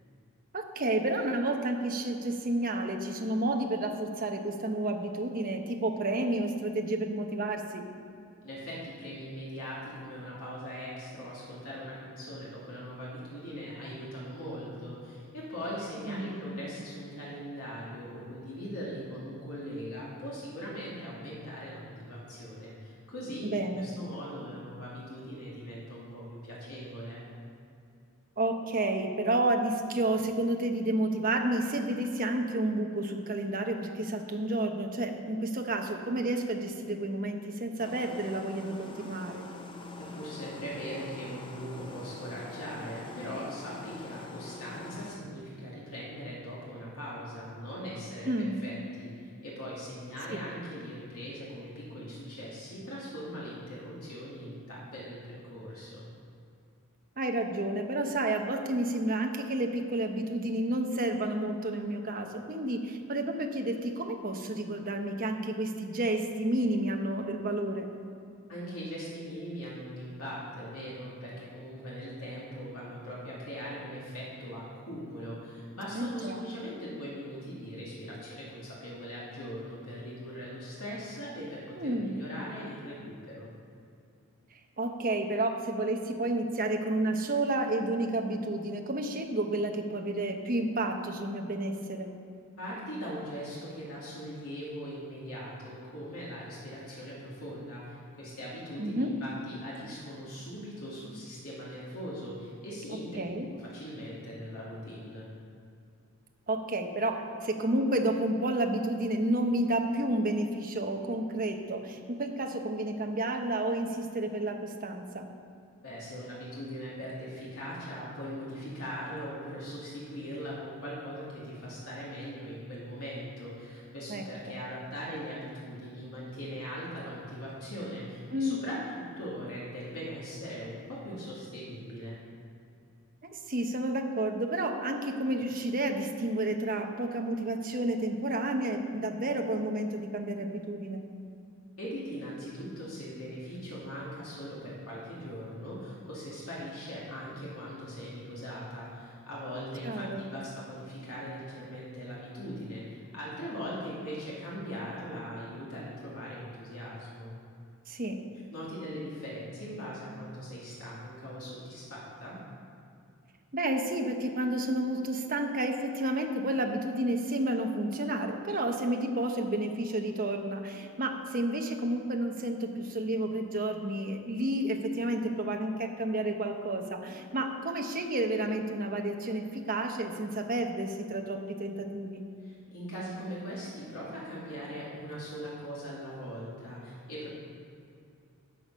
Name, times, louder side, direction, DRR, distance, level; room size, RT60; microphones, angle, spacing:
voice 1, 0.5-7.9 16.0-16.4 23.4-23.9 28.4-39.4 48.3-48.6 57.2-67.9 75.9-76.4 81.8-82.2 84.8-92.1 98.8-99.1 103.2-103.5 106.5-115.3 124.1-124.6 128.3-128.6 133.3-141.0 149.8-150.3 157.9-158.2 163.5-182.2, right 1 dB, 40° right, 3 dB, 1.0 m, -31 dB
voice 2, 8.4-27.2 40.0-56.1 68.5-83.5 92.6-103.2 103.6-105.3 115.8-132.2 141.8-157.3 158.5-162.4 182.4-187.3, equal, 85° left, -6 dB, 2.5 m, -40 dB
sound 1, 37.8-45.2, left 3 dB, 25° left, 0.7 m, -45 dB
12.5 x 6.9 x 5.5 m, 2.5 s
head